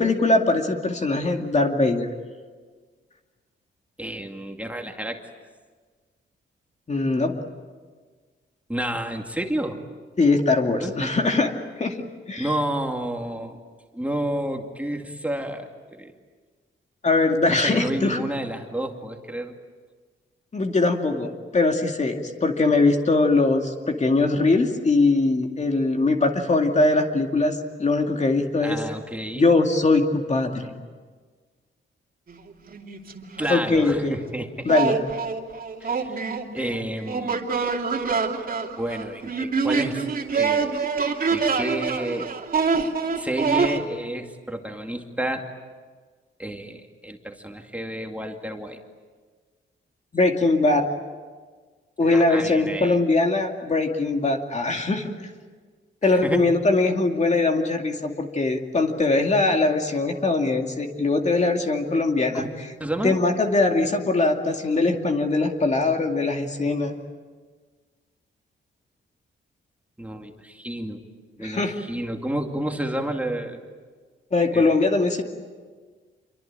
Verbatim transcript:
película aparece el personaje Darth Vader? ¿En Guerra de las Galaxias? No. Nah, ¿en serio? Sí, Star Wars. No, no, qué desastre. A ver, dale. No vi ninguna de las dos, ¿puedes creer? Yo tampoco, pero sí sé, porque me he visto los pequeños reels y el, mi parte favorita de las películas, lo único que he visto es ah, okay. Yo soy tu padre. Claro. Ok, ok, dale. Eh, bueno, ¿cuál es, eh, ¿qué serie es protagonista eh, el personaje de Walter White? Breaking Bad. Uy, la versión Ay, colombiana, Breaking Bad. Ah. Te lo recomiendo, también es muy buena y da mucha risa porque cuando te ves la, la versión estadounidense y luego te ves la versión colombiana, te matas de la risa por la adaptación del español de las palabras, de las escenas. No, me imagino, me imagino. ¿Cómo, cómo se llama la...? La de Colombia también sí.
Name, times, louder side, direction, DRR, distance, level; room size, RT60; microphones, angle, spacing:
voice 1, 0.0-2.1 6.9-7.3 10.2-11.5 11.8-12.0 12.3-12.5 17.0-18.2 20.5-27.5 27.8-28.8 29.3-30.7 33.5-34.2 34.7-35.0 50.1-50.9 52.0-55.1 56.0-62.4 63.0-66.9 71.4-71.7 74.3-75.2, left 3 dB, 35° left, 3 dB, 2.4 m, -21 dB
voice 2, 4.0-5.2 8.7-9.8 10.8-11.2 12.4-13.6 13.9-16.1 17.5-19.5 28.6-29.5 33.4-34.7 35.8-37.5 38.8-40.9 41.3-42.3 43.2-45.4 46.4-48.8 52.0-53.0 56.0-56.5 62.3-63.2 70.0-71.0 71.4-73.7 74.5-74.8, right 1 dB, 5° right, 2 dB, 2.4 m, -30 dB
sound 1, 32.3-32.4 32.7-34.0 34.7-43.8, right 5 dB, 45° right, 2.8 m, -26 dB
27.5 x 24.0 x 8.9 m, 1.5 s
wide cardioid pair, 115°, 21 cm